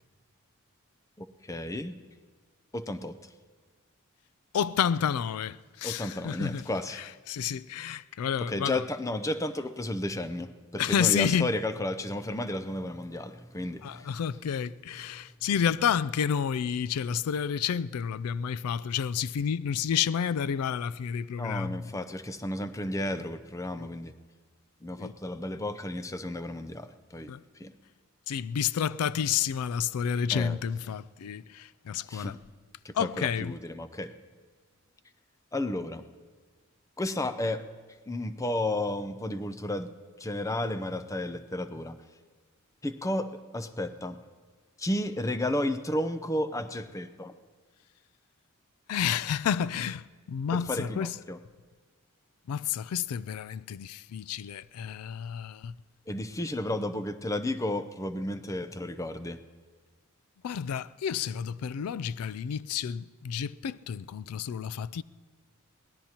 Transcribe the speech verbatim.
Ok. ottantotto. ottantanove. ottantanove, niente, quasi. Sì, sì. Volevo, ok, già, ta- no, già è tanto che ho preso il decennio, perché noi sì. La storia, calcola, ci siamo fermati alla seconda guerra mondiale, quindi... Ah, ok. Sì, in realtà anche noi, cioè la storia recente non l'abbiamo mai fatto, cioè non si, fini- non si riesce mai ad arrivare alla fine dei programmi. No, infatti, perché stanno sempre indietro quel programma, quindi abbiamo fatto dalla Belle Époque all'inizio della seconda guerra mondiale, poi eh. fine. Sì, bistrattatissima la storia recente, eh. infatti, a scuola. Che poi okay. è quella più utile, ma ok. Allora, questa è un po', un po' di cultura generale, ma in realtà è letteratura. Che co- Aspetta. Chi regalò il tronco a Geppetto? Mazza, questo... Mazza, questo è veramente difficile. Uh... È difficile, però dopo che te la dico probabilmente te lo ricordi. Guarda, io se vado per logica all'inizio Geppetto incontra solo la fatica.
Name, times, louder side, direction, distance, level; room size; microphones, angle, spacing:
voice 1, 1.2-1.9 2.7-3.2 5.8-7.0 8.4-14.1 21.4-24.1 24.8-27.7 30.3-30.6 32.1-32.4 32.8-34.1 35.5-36.0 37.0-37.7 38.1-39.9 40.2-42.0 42.8-44.2 44.8-47.3 50.5-51.4 56.1-59.4, left 1 dB, 15° left, 0.5 m, -33 dB
voice 2, 4.5-6.6 6.9-8.8 10.8-11.6 13.8-21.9 23.8-23.9 25.0-25.1 27.3-27.4 28.3-32.4 32.9-33.6 48.9-51.2 52.5-55.7 60.4-65.0, left 8 dB, 90° left, 0.3 m, -30 dB
23.0 x 18.5 x 2.9 m
head